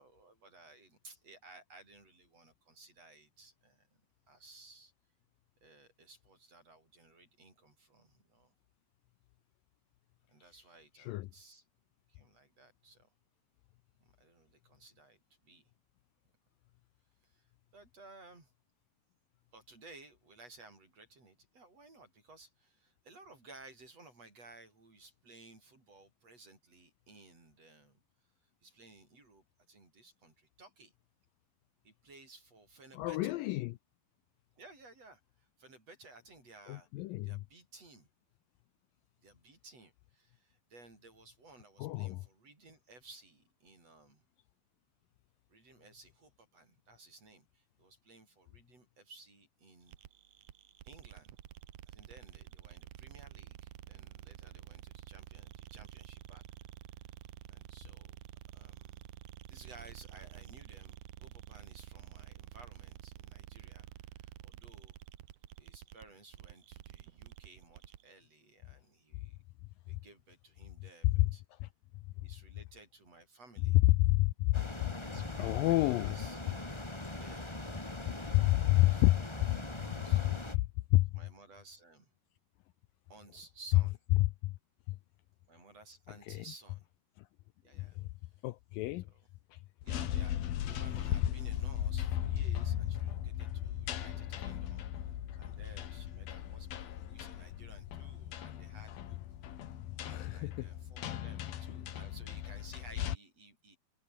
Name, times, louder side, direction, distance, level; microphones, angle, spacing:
voice 1, 0.0-4.0 4.3-4.9 5.6-8.5 10.3-11.7 12.1-13.1 14.0-15.7 17.2-18.5 19.5-28.0 28.6-30.9 31.8-33.4 34.6-36.9 37.2-38.1 39.2-44.3 45.5-50.0 50.8-51.4 51.9-56.4 57.5-58.2 58.5-59.0 59.5-65.0 65.6-69.4 69.9-71.4 72.2-73.8 74.9-76.4 77.2-78.1 78.9-79.1 79.8-80.2 81.1-82.1 83.1-84.0 85.5-86.9 87.6-88.0 88.2-88.4 88.9-89.2 89.8-99.2 100.0-103.8, right 3 dB, 40° right, 8.9 m, -57 dB
voice 2, 11.0-11.3 32.9-33.8 36.7-37.4 41.8-42.2 71.0-71.3 71.6-71.7 73.6-74.9 75.4-76.2 78.3-79.6 80.1-80.2 80.5-81.1 84.2-84.5 84.9-85.0 86.3-86.4 87.2-87.3 87.8-88.1 88.4-89.1 89.5-89.6 100.0-100.7 101.1-101.2, left 19 dB, 85° left, 2.0 m, -29 dB
sound 1, 49.9-68.1, right 14 dB, 70° right, 2.0 m, -50 dB
sound 2, 74.5-80.5, left 2 dB, 10° left, 1.4 m, -41 dB
sound 3, 89.8-103.1, left 11 dB, 70° left, 3.5 m, -37 dB
omnidirectional pair, 4.6 m